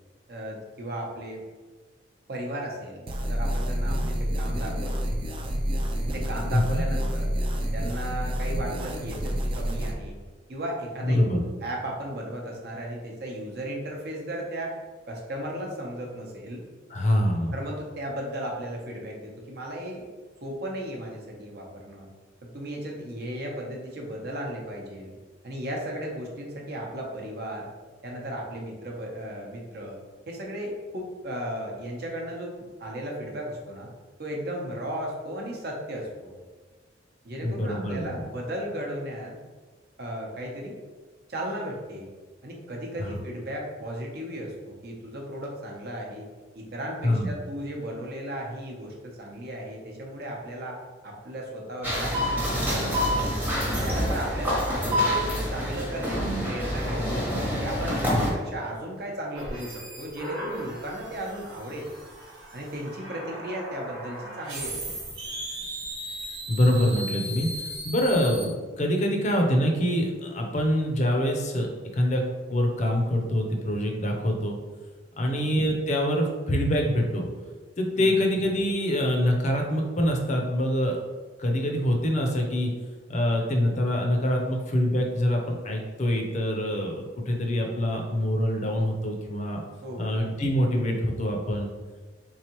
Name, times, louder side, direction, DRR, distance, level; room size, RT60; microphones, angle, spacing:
voice 1, 0.3-1.4 2.3-5.0 6.0-7.3 7.7-10.2 10.5-14.8 15.1-16.6 17.5-20.0 20.4-22.1 22.4-25.1 25.4-27.7 28.0-30.0 30.3-33.9 34.2-36.3 37.2-39.4 40.0-40.8 41.3-42.1 42.4-46.3 46.5-53.3 53.8-57.3 57.6-61.9 62.5-65.0 75.2-75.4 78.0-78.2 89.8-90.2, right 1 dB, 55° right, -1 dB, 0.7 m, -35 dB
sound 1, 3.1-9.9, equal, 30° right, 0.3 m, -28 dB
voice 2, 11.0-11.4 16.9-17.5 37.4-38.2 43.0-43.1 47.0-47.3 58.0-58.3 66.5-68.5 68.8-71.7 71.9-72.2 72.5-74.6 75.2-77.2 77.8-81.0 81.4-82.7 83.1-89.6 90.0-91.7, equal, 40° left, 2 dB, 0.5 m, -25 dB
sound 2, 51.8-58.3, equal, 10° right, 0.8 m, -27 dB
sound 3, 59.3-68.5, right 1 dB, 85° right, 1.0 m, -37 dB
3.6 x 3.1 x 2.9 m, 1.3 s
head